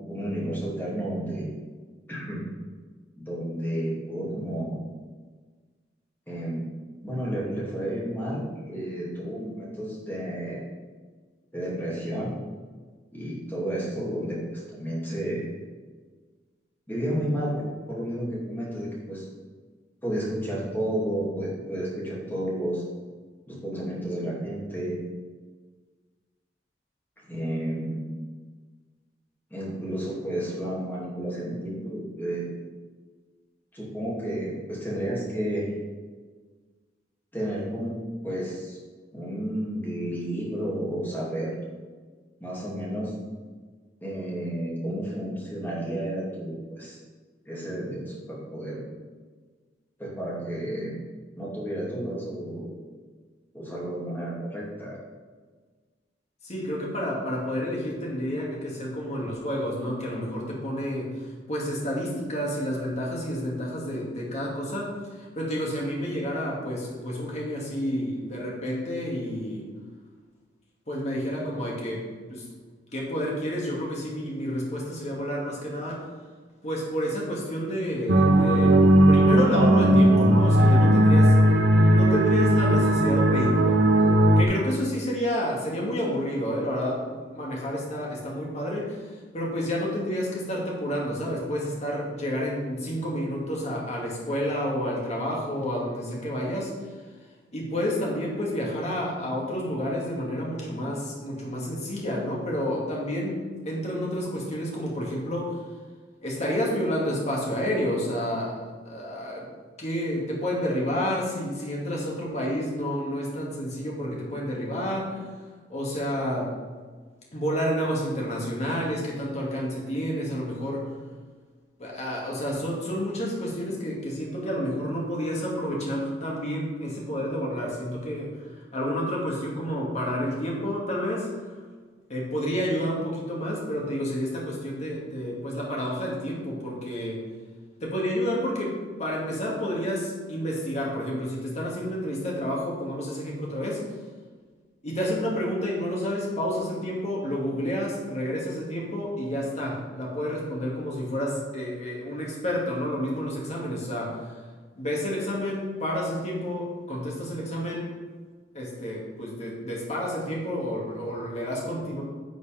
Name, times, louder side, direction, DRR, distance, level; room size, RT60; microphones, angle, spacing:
voice 1, 0.1-1.5 2.1-2.4 3.2-4.8 6.3-6.7 7.0-10.6 11.5-12.3 13.1-15.5 16.9-19.2 20.0-22.8 23.5-25.0 27.3-28.0 29.5-32.5 33.7-35.7 37.3-38.8 39.1-41.5 42.4-43.1 44.0-47.0 47.5-48.8 50.0-50.9 51.4-52.7 53.5-55.0, right 1 dB, 10° left, -5 dB, 2.5 m, -31 dB
voice 2, 56.4-69.7 70.9-72.5 72.9-76.1 76.6-81.4 81.7-83.8 84.4-96.7 97.5-105.6 106.2-109.5 109.8-115.2 115.7-116.5 117.3-120.9 121.8-131.5 132.1-137.2 137.8-143.8 144.8-154.3 154.8-157.9 158.5-162.0, equal, 40° left, -3 dB, 2.3 m, -30 dB
sound 1, 78.1-84.4, right 1 dB, 75° right, 0.8 m, -18 dB
10.5 x 6.5 x 3.5 m, 1.5 s
head